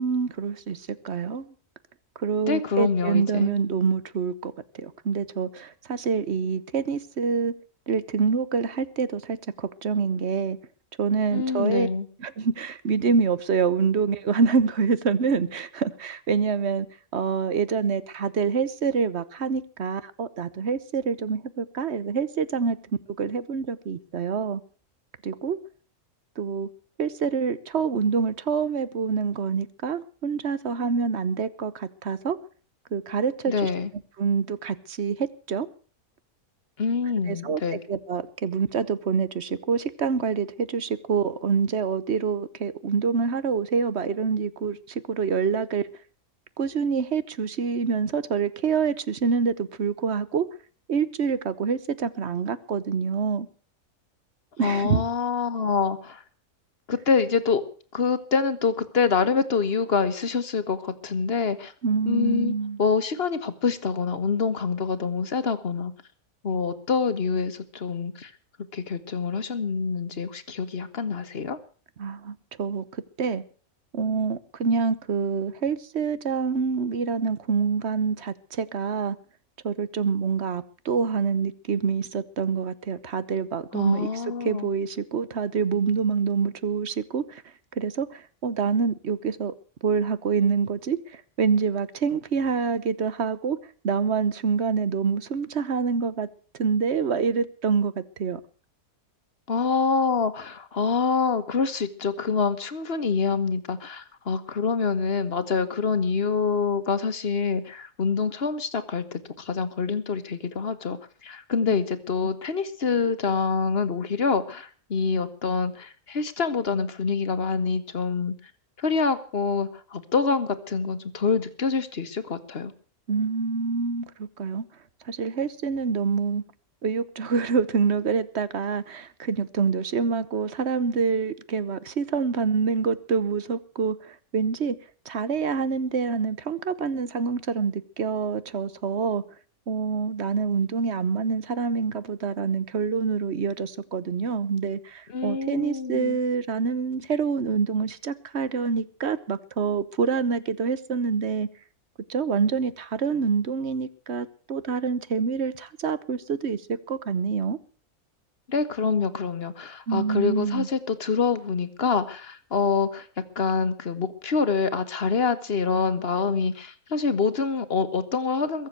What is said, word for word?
음 그럴 수 있을까요? 네 그렇게 그럼요. 이제 된다면 너무 좋을 것 같아요. 근데 저 사실 이 테니스를 등록을 할 때도 살짝 걱정인 게 저는 음 저의 네. 믿음이 없어요, 운동에 관한 거에서는. 왜냐하면 어 예전에 다들 헬스를 막 하니까 '어 나도 헬스를 좀 해 볼까?' 이래서 헬스장을 등록을 해본 적이 있어요. 그리고 또 헬스를 처음 운동을 처음 해 보는 거니까 혼자서 하면 안 될 것 같아서 그 가르쳐 네. 주시는 분도 같이 했죠. 음 그래서 네. 되게 막 이렇게 문자도 보내 주시고 식단 관리도 해 주시고 "언제 어디로 이렇게 운동을 하러 오세요." 막 이런 이고 식으로 연락을 꾸준히 해 주시면서 저를 케어해 주시는데도 불구하고 일 주일 가고 헬스장을 안 갔거든요. 아. 그때 이제 또 그때는 또 그때 나름의 또 이유가 있으셨을 것 같은데 음 음. 뭐 시간이 바쁘시다거나 운동 강도가 너무 세다거나 뭐 어떤 이유에서 좀 그렇게 결정을 하셨는지 혹시 기억이 약간 나세요? 아 저 그때 어 그냥 그 헬스장이라는 공간 자체가 저를 좀 뭔가 압도하는 느낌이 있었던 것 같아요. 다들 막 너무 익숙해 아. 보이시고 다들 몸도 막 너무 좋으시고 그래서 '어 나는 여기서 뭘 하고 있는 거지?' 왠지 막 창피하기도 하고 '나만 중간에 너무 숨차하는 것 같은데?' 막 이랬던 것 같아요. 아. 아 그럴 수 있죠. 그 마음 충분히 이해합니다. 아 그러면은 맞아요. 그런 이유가 사실 운동 처음 시작할 때 또 가장 걸림돌이 되기도 하죠. 근데 이제 또 테니스장은 오히려 이 어떤 헬스장보다는 분위기가 많이 좀 프리하고 압도감 같은 건 좀 덜 느껴질 수도 있을 것 같아요. 음 그럴까요? 사실 헬스는 너무 의욕적으로 등록을 했다가 근육통도 심하고 사람들 이렇게 막 시선 받는 것도 무섭고 왠지 '잘해야 하는데.'라는 평가받는 상황처럼 느껴져서 어 '나는 운동에 안 맞는 사람인가 보다.'라는 결론으로 이어졌었거든요. 근데 어 음. 테니스라는 새로운 운동을 시작하려니까 막 더 불안하기도 했었는데 그죠? 완전히 다른 운동이니까 또 다른 재미를 찾아볼 수도 있을 것 같네요. 네 그럼요, 그럼요. 아 그리고 음. 사실 또 들어보니까 어 약간 그 목표를 '아 잘해야지.' 이런 마음이 사실 뭐든 어 어떤 걸 하든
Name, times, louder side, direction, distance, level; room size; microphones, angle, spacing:
voice 1, 0.0-1.5 2.2-7.5 7.9-10.6 11.0-11.9 12.2-16.9 17.1-22.8 23.2-24.6 25.2-25.6 26.4-26.7 27.0-32.4 32.9-33.7 34.2-35.7 37.3-45.8 46.6-50.5 50.9-53.5 54.6-55.0 61.8-62.8 72.0-73.4 73.9-79.2 79.6-87.4 87.8-89.5 89.8-93.6 93.8-96.3 96.6-98.4 123.1-124.6 125.0-126.4 126.8-134.8 135.0-139.2 139.7-151.5 152.1-157.6 159.9-160.7, right 5 dB, 50° right, 1.2 m, -26 dB
voice 2, 2.5-3.6 11.3-12.1 33.5-33.9 36.8-37.8 54.6-56.2 56.9-57.6 57.9-61.7 62.1-65.9 66.4-68.3 68.7-71.6 83.7-84.7 99.5-109.1 109.4-118.3 118.8-122.7 145.1-146.2 158.5-163.1 163.4-168.7, left 5 dB, 45° left, 1.6 m, -26 dB
22.0 x 7.5 x 8.0 m
omnidirectional pair, 1.5 m